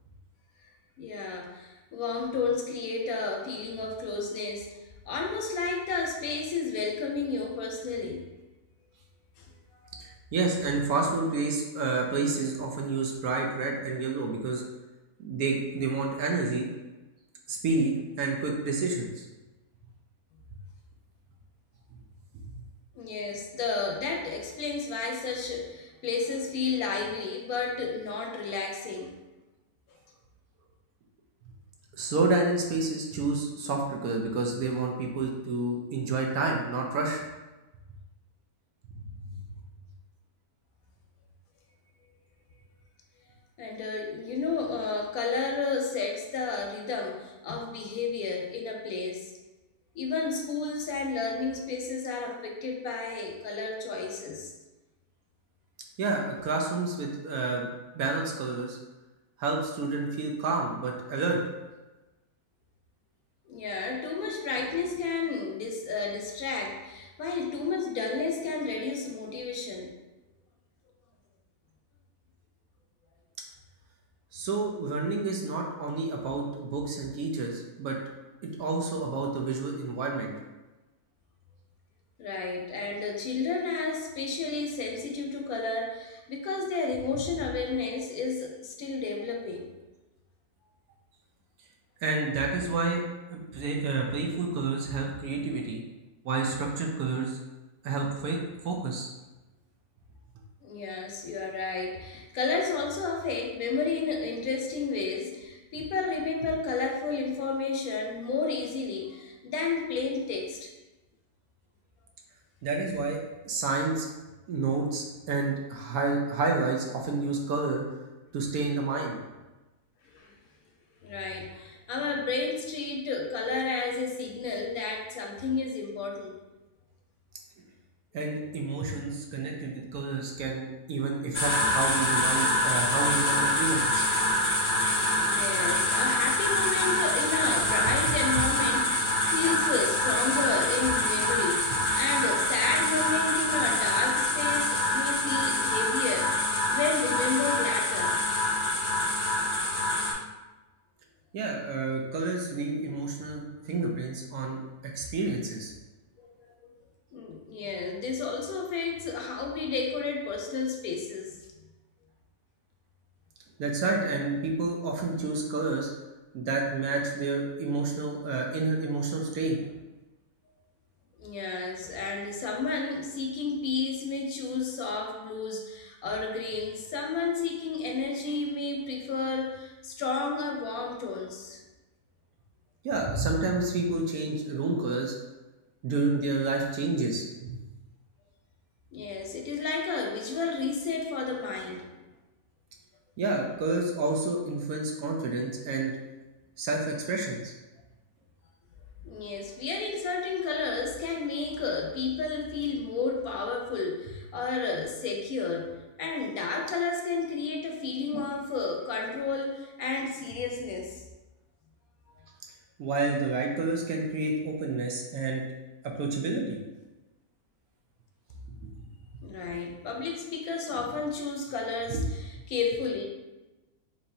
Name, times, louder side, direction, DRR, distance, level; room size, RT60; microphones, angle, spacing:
voice 1, 1.0-4.7 5.1-8.2 9.8-9.9 22.9-29.1 43.6-49.3 49.9-54.5 63.5-69.9 82.2-89.7 100.6-110.7 120.1-120.3 121.0-126.4 134.8-141.6 141.9-146.3 146.7-148.1 157.1-161.4 171.2-181.6 188.9-191.9 199.0-205.7 206.0-211.0 219.2-223.0, left 4 dB, 75° left, 2 dB, 1.0 m, -32 dB
voice 2, 10.0-14.6 15.2-16.7 17.5-19.2 32.0-37.2 56.0-58.8 59.4-61.4 74.3-78.0 78.6-80.3 92.0-93.0 93.3-95.8 96.2-97.4 97.8-98.4 98.6-99.1 112.6-113.2 113.5-114.1 114.5-117.8 118.3-119.2 128.1-134.1 151.3-155.7 163.6-165.9 166.3-169.6 182.8-185.1 185.8-187.6 193.2-195.9 196.6-197.5 212.8-215.4 216.0-216.6 218.5-218.7 221.9-222.0, right 3 dB, 75° right, 1 dB, 1.1 m, -29 dB
sound 1, 131.3-150.1, left 1 dB, 40° left, 0.9 m, -26 dB
4.1 x 3.0 x 2.6 m, 1.1 s
omnidirectional pair, 1.6 m